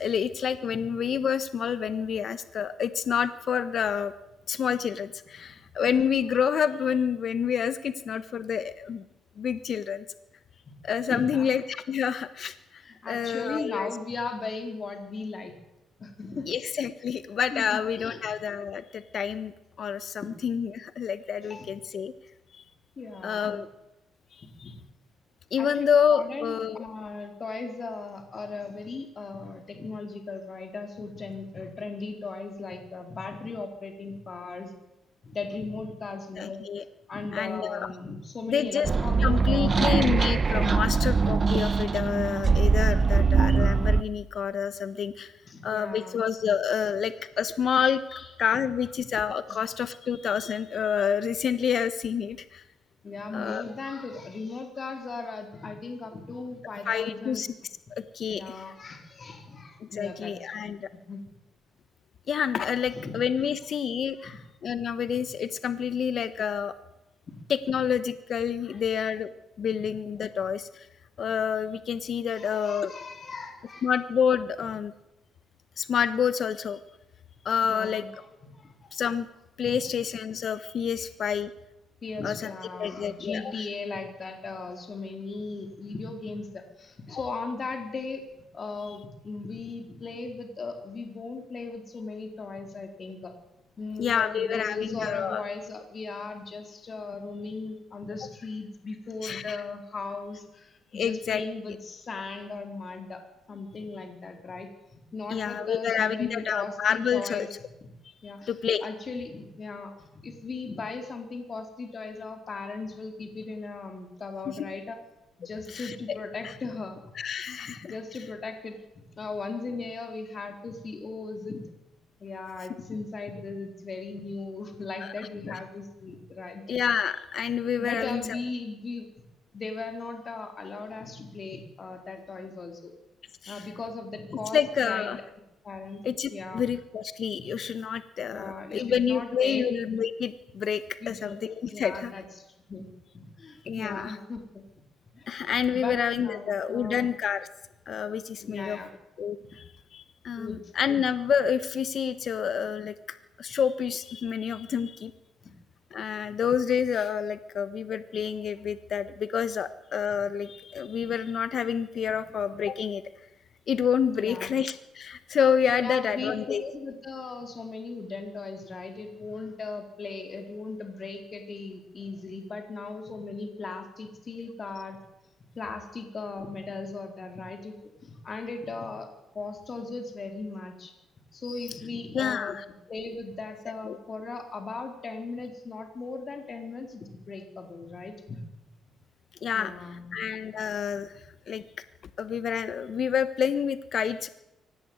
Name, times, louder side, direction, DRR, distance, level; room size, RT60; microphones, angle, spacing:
voice 1, 0.0-4.1 4.5-9.0 9.4-10.0 10.8-12.8 13.1-13.9 16.5-22.1 22.5-22.6 23.2-23.7 24.4-24.7 25.5-26.8 36.4-36.8 37.3-37.9 38.5-38.9 39.2-45.3 45.6-48.0 48.4-52.6 53.3-53.6 56.8-57.5 57.9-58.5 59.8-60.9 62.3-64.3 64.6-66.7 67.5-69.3 69.6-70.9 71.2-72.9 73.8-74.9 75.8-76.8 77.4-78.0 78.9-79.3 79.6-81.5 82.2-83.6 94.0-95.4 99.2-99.6 100.9-101.4 105.3-107.5 108.5-108.8 114.5-114.7 115.7-116.2 116.4-116.5 117.1-117.9 125.0-125.1 125.5-125.6 126.7-128.4 133.4-133.7 134.5-135.2 136.0-142.1 143.7-144.2 145.3-147.5 147.9-148.8 149.2-152.9 153.4-155.1 155.9-163.0 163.7-166.6 182.1-182.6 183.9-184.0 189.4-189.7 190.1-191.6 192.2-194.3, left 7 dB, 60° left, 13 dB, 1.4 m, -28 dB
voice 2, 11.1-11.5 12.8-15.5 16.0-16.5 17.5-18.3 21.4-21.7 23.0-23.6 24.4-24.7 25.6-34.7 35.2-36.6 37.1-40.0 45.4-46.2 48.1-48.6 49.5-49.6 53.0-57.4 58.3-61.2 62.9-63.2 64.2-64.4 65.2-65.3 65.9-66.0 67.3-67.4 68.6-68.8 69.8-69.9 72.3-73.9 77.7-78.9 79.6-79.8 81.0-81.4 82.0-88.2 88.5-93.3 93.8-103.2 103.5-107.5 107.8-107.9 108.2-108.5 108.8-115.0 115.4-117.0 117.6-121.7 122.2-126.6 127.8-129.1 129.5-132.9 133.5-135.1 135.6-136.0 136.3-136.6 138.3-139.6 141.0-141.4 141.7-142.9 143.1-144.6 145.1-145.3 145.7-147.1 148.4-148.9 150.4-150.7 155.4-155.5 156.2-156.3 162.1-162.2 164.2-164.6 165.8-175.0 175.6-177.8 178.0-179.1 179.3-180.9 181.3-182.6 182.9-188.4 189.5-190.3, left 4 dB, 40° left, 5 dB, 4.3 m, -38 dB
sound 1, 38.8-44.0, right 4 dB, 35° right, 1.2 m, -22 dB
24.0 x 18.0 x 9.7 m, 0.94 s
cardioid pair, 90°, 0 cm